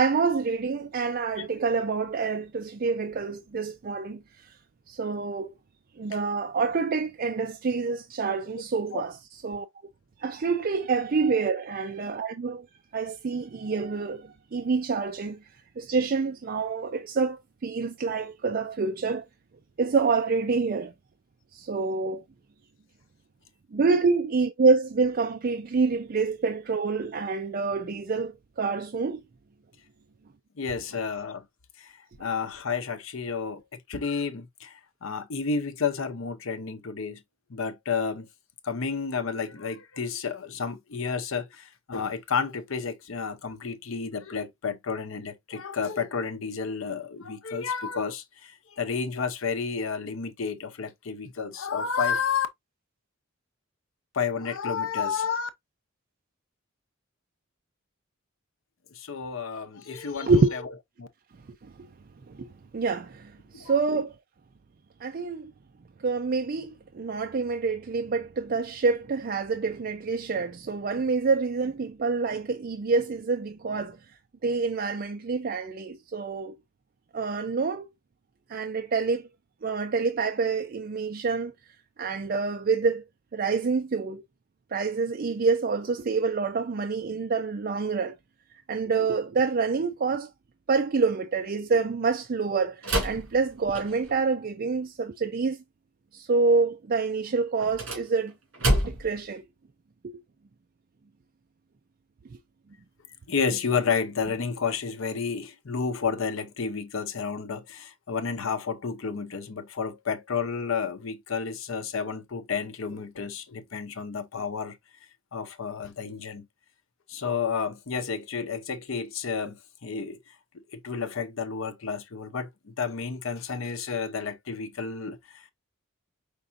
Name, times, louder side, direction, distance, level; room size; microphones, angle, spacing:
voice 1, 0.0-4.2 4.9-5.5 6.0-9.2 9.4-9.7 10.2-12.7 12.9-15.4 15.8-19.2 19.8-20.9 21.5-22.2 23.7-29.2 60.3-60.5 62.3-62.5 62.7-64.1 65.0-65.5 66.0-74.0 74.4-76.5 77.1-77.9 78.5-79.3 79.6-81.5 82.0-83.0 83.3-84.2 84.7-88.1 88.7-90.3 90.7-95.6 96.1-98.3 98.9-99.4 100.0-100.2, right 4 dB, 45° right, 0.4 m, -27 dB
voice 2, 30.6-31.4 31.8-31.9 32.2-37.2 37.5-38.3 38.6-52.5 54.1-55.5 58.9-60.6 61.0-61.1 63.5-63.8 103.3-114.8 115.3-116.5 117.1-120.2 120.7-125.5, left 5 dB, 70° left, 0.7 m, -31 dB
sound 1, 92.8-94.2 97.5-99.2, right 1 dB, 70° right, 2.7 m, -28 dB
5.2 x 3.4 x 2.5 m
head